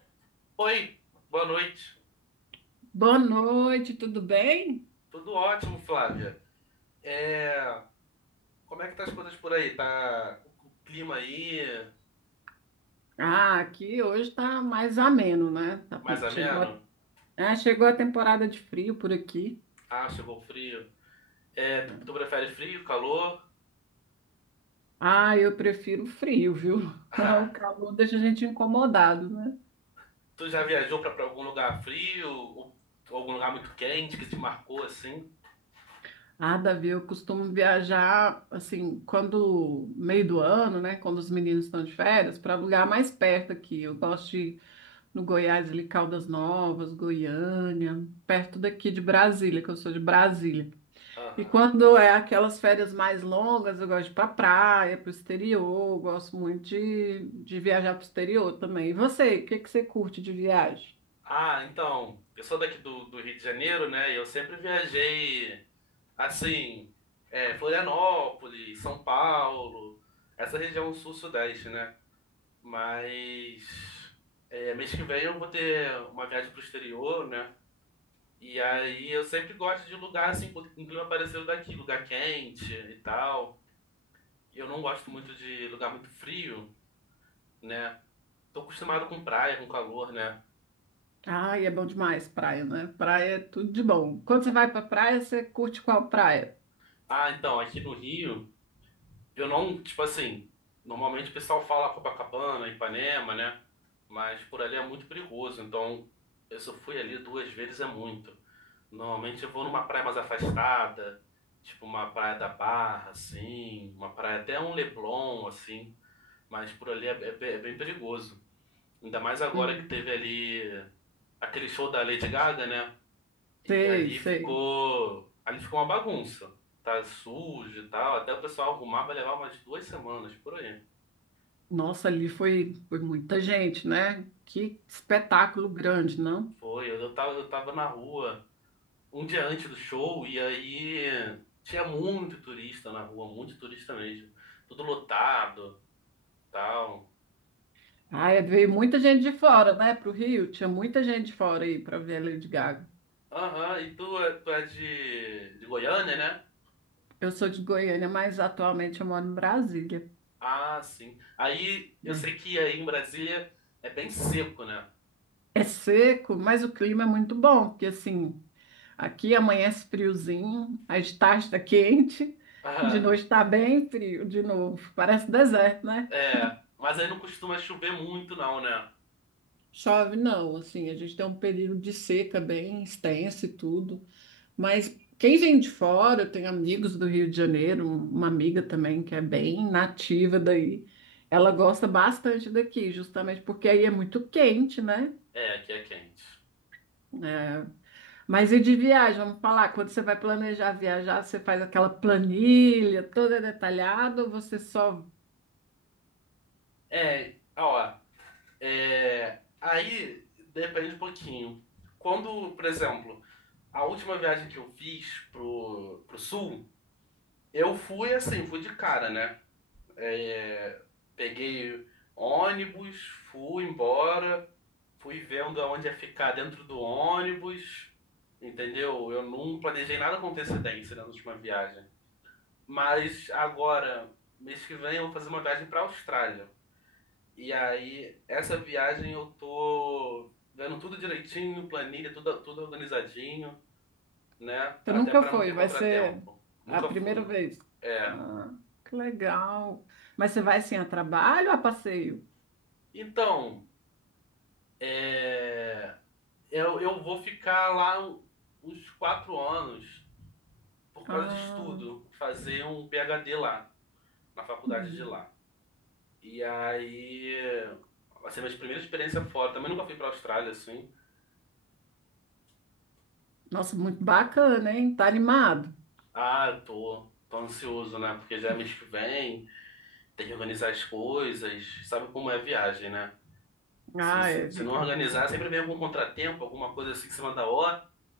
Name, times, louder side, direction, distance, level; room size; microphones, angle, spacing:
voice 1, 1.3-1.9 5.1-6.3 7.0-7.8 8.7-10.3 10.9-11.9 16.0-16.7 19.9-20.8 21.6-23.4 27.1-27.5 30.4-32.7 33.1-35.2 35.9-36.0 51.2-51.5 61.2-65.6 66.2-66.8 67.3-69.9 70.4-71.9 72.6-74.1 74.5-77.5 78.4-80.5 80.8-83.5 84.5-86.6 87.6-87.9 88.5-90.3 97.1-98.4 99.4-100.4 100.8-103.5 104.1-106.0 106.5-108.3 108.9-111.1 111.6-115.9 116.5-118.3 119.0-120.9 121.4-122.9 123.6-126.5 126.8-130.7 136.6-138.4 139.1-141.4 141.7-145.7 146.5-147.0 153.3-156.4 160.4-163.4 163.8-164.8 172.6-173.0 176.1-176.5 176.8-178.8 195.3-196.3 206.9-207.3 207.6-207.9 208.2-208.3 208.6-209.3 209.6-210.2 210.5-211.5 212.0-213.1 213.7-216.6 217.5-219.3 220.0-220.8 221.2-221.8 222.2-224.4 225.0-227.9 228.4-231.8 232.7-234.1 234.4-236.5 237.4-240.2 240.5-243.5 244.4-245.4 245.7-246.1 246.7-247.2 247.8-248.1 252.9-253.6 254.8-255.9 256.5-258.2 258.6-260.0 261.0-263.6 264.4-265.2 266.2-267.8 268.2-270.8 276.1-277.0 277.3-283.1 284.0-287.7, left 2 dB, 30° left, 1.1 m, -32 dB
voice 2, 2.9-4.8 13.2-16.7 17.4-19.5 25.0-29.5 36.0-36.1 36.4-44.5 45.1-50.7 51.0-60.9 91.3-96.5 119.5-119.8 123.7-124.5 131.7-134.3 134.5-134.7 135.1-136.5 148.1-152.8 157.2-160.0 162.0-162.2 165.6-168.3 169.0-172.3 172.8-176.1 179.7-184.0 184.6-184.9 185.2-190.8 191.3-195.1 197.1-197.7 198.0-205.0 244.9-246.2 246.7-247.5 248.1-248.5 248.9-249.8 250.2-252.2 261.1-261.9 264.7-265.1 273.5-275.7 283.9-284.7, right 5 dB, 55° right, 0.4 m, -25 dB
6.9 x 3.1 x 2.3 m
head